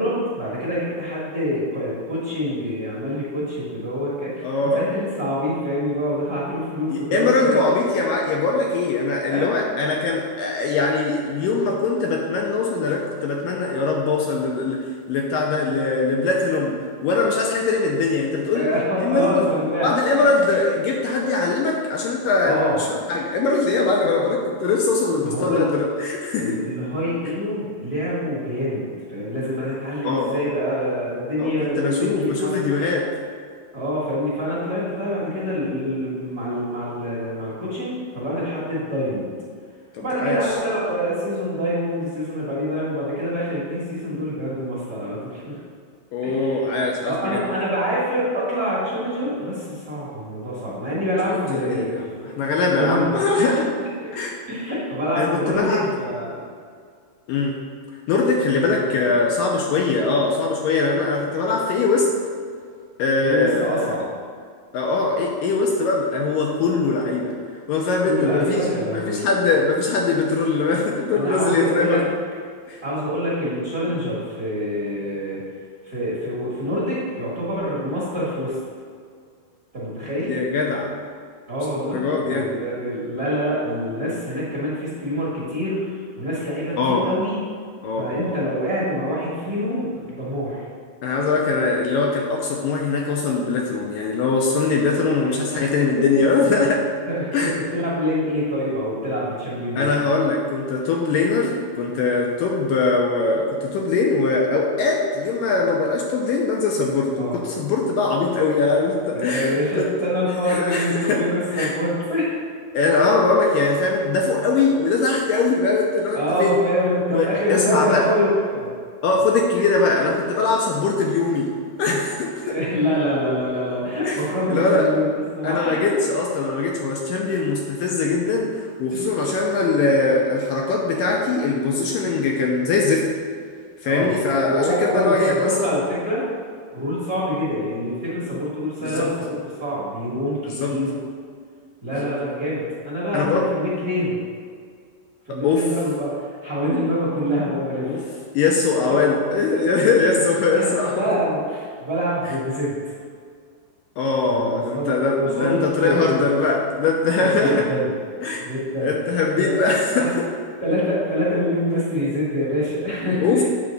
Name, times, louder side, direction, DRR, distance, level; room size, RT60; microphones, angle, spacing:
voice 1, 0.0-7.6 9.3-9.5 15.6-15.8 18.5-19.9 22.4-22.8 25.2-25.6 26.4-32.6 33.7-39.3 40.0-45.6 46.2-46.6 47.1-51.9 52.2-52.3 52.8-53.0 53.8-54.1 54.5-56.4 58.8-59.1 63.2-64.0 68.0-69.2 71.1-72.0 72.8-75.4 75.8-78.6 79.7-80.3 81.5-82.0 82.3-87.4 88.0-90.6 95.2-95.7 97.0-99.9 107.1-107.4 109.1-112.3 116.1-118.7 122.4-125.9 128.9-129.0 133.8-134.1 134.4-136.2 136.7-140.9 141.8-144.2 145.3-148.0 148.9-149.0 150.5-152.8 154.3-156.3 157.2-157.9 158.4-158.9 159.3-159.6 159.9-160.1 160.6-163.4, equal, 40° right, -8 dB, 1.5 m, -25 dB
voice 2, 4.4-4.8 6.9-14.8 15.1-18.7 19.0-19.5 19.8-26.6 30.0-30.4 31.4-33.1 39.9-40.4 46.1-47.4 51.3-53.7 54.1-54.3 55.2-55.9 57.3-57.6 58.1-62.1 63.0-64.0 64.7-67.3 67.7-68.7 68.9-72.0 72.7-72.8 80.2-80.9 81.9-82.6 86.8-87.1 87.8-88.4 91.0-96.9 97.3-97.5 99.8-109.9 110.5-111.2 111.5-111.7 112.7-116.6 117.1-118.1 119.0-121.5 121.8-122.6 124.1-124.2 124.5-124.9 125.4-133.0 133.8-135.8 138.8-139.1 140.5-140.8 142.0-142.1 143.1-143.5 145.3-145.6 147.8-148.0 148.3-151.2 154.0-157.7 158.2-158.5 158.8-160.3 163.2-163.4, left 4 dB, 80° left, -1 dB, 2.1 m, -21 dB
8.8 x 3.3 x 6.5 m, 2.1 s
omnidirectional pair, 4.4 m